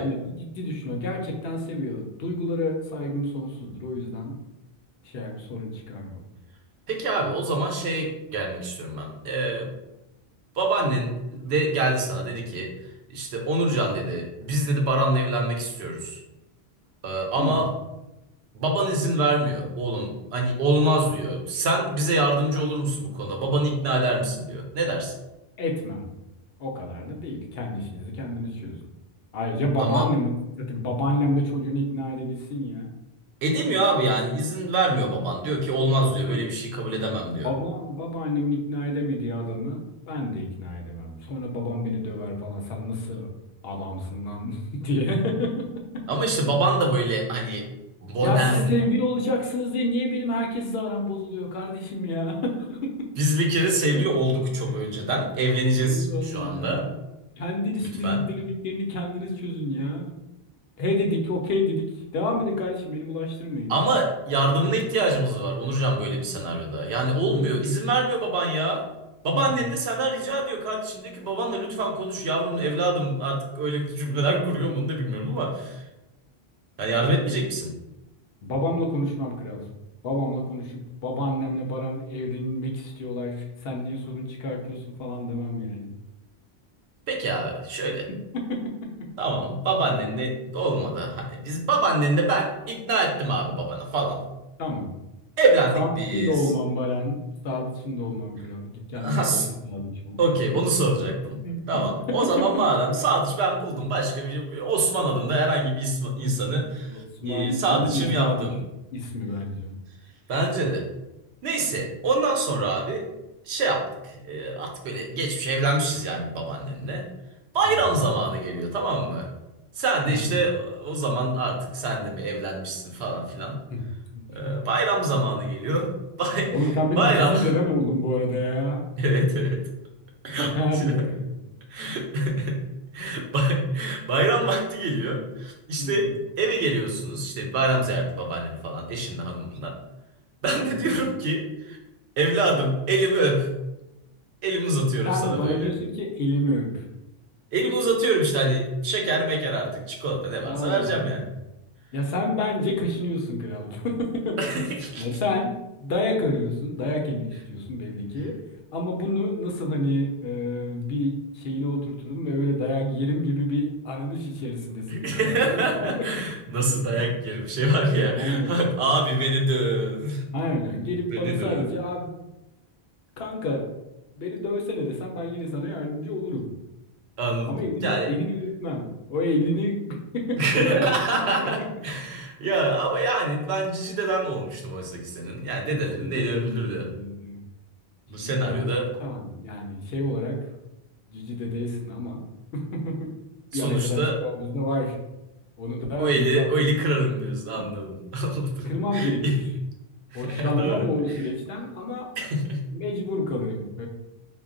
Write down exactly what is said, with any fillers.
Yani ciddi düşünüyor. Gerçekten seviyor. Duygulara saygım sonsuzdur. O yüzden şey yani sorun çıkarmam. Peki abi o zaman şeye gelmek istiyorum ben. Ee, babaannen de geldi sana dedi ki işte Onurcan dedi biz dedi Baran'la evlenmek istiyoruz. Ee, Hı hı. ama baban izin vermiyor oğlum hani olmaz diyor. Sen bize yardımcı olur musun bu konuda? Babanı ikna eder misin diyor. Ne dersin? Etmem. O kadar da değil. Kendi işinizi kendiniz çözün. Ayrıca Ama babaannem, zaten babaannem de çocuğunu ikna edebilsin ya. edemiyor abi yani izin vermiyor baban. Diyor ki olmaz diyor böyle bir şey kabul edemem diyor. Baba, babaannemin ikna edemediği adamı ben de ikna edemem. Sonra babam beni döver falan. Sen nasıl adamsın lan diye. Ama işte baban da böyle hani Ya siz modern. sevgili olacaksınız diye niye benim herkesle aram bozuluyor kardeşim ya? Biz bir kere sevgili olduk çok önceden. Allah Evleneceğiz şu Allah. anda. Kendiniz sizin Lütfen. dinamiklerini kendiniz çözün ya. He dedik, okey dedik. Devam edin kardeşim, beni bulaştırmayın. Ama yardımına ihtiyacımız var Onurcan böyle bir senaryoda. Yani olmuyor. İzin vermiyor baban ya. Babaannen de senden rica ediyor kardeşim diyor ki babanla lütfen konuş yavrum evladım artık öyle cümleler kuruyor bunu da bilmiyorum ama. Yani yardım etmeyecek misin? Babamla konuşmam kral. Babamla konuşup babaannemle Baran evlenmek istiyorlar. Sen niye sorun çıkartıyorsun falan demem yani. Peki abi şöyle. Tamam babaannen olmadı. Hani biz babaannenle ben ikna ettim abi babana falan. Tamam. Evlendik Saat üstünde biz. olmam Baran. Saat üstünde olmam kral. Git kendine konuş lazım. Okey, onu soracaktım. Tamam. O zaman madem Sadıç ben buldum başka bir bir Osman adında herhangi bir is- insanı e, Osman en Sadıç'ım yaptım. insan ismi bence. Bence de. Neyse. Ondan sonra abi şey yaptık. E, artık böyle geçmiş evlenmişiz yani babaannenle. Bayram zamanı geliyor tamam mı? Sen de işte o zaman artık sen de bir evlenmişsin falan filan. E, bayram zamanı geliyor. Bay Oğlum sen benim bayram. kızımı döve mi buldun bu arada ya? Evet evet. Şaka yapıyorsun. Bay- Bayram vakti geliyor. İşte eve geliyorsunuz. İşte bayram ziyareti babaannem falan. Eşinle hanımınla. Ben de diyorum ki evladım elimi öp. Elimi uzatıyorum Sen sana bana böyle. diyorsun ki elimi öp. Elimi uzatıyorum işte hani şeker meker artık çikolata ne varsa vereceğim Allah. yani. Ya sen bence kaşınıyorsun kral. Ya sen dayak arıyorsun, dayak yemek istiyorsun belli ki. Ama bunu nasıl hani e, bir şeyine oturturum ve öyle dayak yerim gibi bir anlayış içerisindesin gibi geliyor. Nasıl dayak yerim şey var ya. Aynen. Abi beni döv. Aynen. Gelip bana Beni döv. sadece abi kanka beni dövsene desem ben yine sana yardımcı olurum. Ama Anladım. elini, Yani elini öpmem. O elini ya ama yani ben Cici'den olmuştum oysa ki senin. Yani dedelerin de eli öpülürdü. Bu Yani senaryoda tamam yani şey olarak cici de değilsin ama bir sonuçta arkadaşlık da var. Onu o da eli o eli kırarım diyorsun anladım. Anladım. kırmam gerekir. Hoşlanmam o süreçten ama mecbur kalırım.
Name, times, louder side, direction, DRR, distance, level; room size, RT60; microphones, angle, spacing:
voice 1, 0.0-4.4 5.1-6.2 17.4-17.5 25.6-26.1 26.6-28.8 29.3-30.3 30.7-32.9 36.2-36.4 37.4-39.8 40.1-43.3 43.6-45.8 48.2-53.1 53.9-54.1 54.7-54.8 55.8-57.0 57.4-60.1 60.8-61.8 62.1-63.7 67.3-67.8 69.3-69.7 78.4-79.6 80.0-85.9 88.3-88.6 94.6-95.0 95.7-97.2 97.4-99.4 99.6-100.2 101.4-101.6 102.1-102.2 106.9-108.5 108.9-109.7 117.7-117.8 120.0-120.3 123.7-124.5 126.5-128.8 130.4-131.3 135.8-136.1 140.6-140.7 145.0-146.8 150.4-151.2 151.9-154.4 155.0-155.5 155.8-158.3 158.7-166.0 166.7-166.8 168.2-168.6 170.3-172.1 173.2-173.6 174.2-176.5 177.5-180.9 185.6-187.4 188.1-190.4 191.1-192.2 192.5-193.1 193.5-195.0 195.6-196.7 197.6-197.7 198.6-199.4 200.1-202.1 202.7-203.9, left 1 dB, 70° left, 1 dB, 0.8 m, -28 dB
voice 2, 6.9-9.7 10.6-12.7 13.1-16.2 17.0-17.7 18.5-25.1 29.8-30.1 33.4-37.5 46.1-47.7 48.0-48.7 53.2-56.9 57.8-58.2 63.7-68.9 69.2-75.8 76.8-77.7 87.1-88.1 89.2-94.2 95.4-96.4 99.0-99.5 100.2-101.4 101.7-108.5 110.3-110.9 111.4-113.1 113.5-117.1 117.5-119.3 119.8-123.6 124.3-126.5 127.0-127.5 129.0-129.6 130.2-131.1 131.7-132.6 132.9-139.8 140.4-141.8 142.2-143.5 144.4-145.7 147.5-151.2 154.4-155.2 164.9-170.2 171.1-171.7 177.2-178.1 180.4-186.9 188.1-188.9 193.5-194.2 196.0-199.4 200.1-200.9 202.2-202.6, right 2 dB, 85° right, 2 dB, 0.9 m, -25 dB
2.3 x 2.1 x 3.6 m, 0.94 s
omnidirectional pair, 1.1 m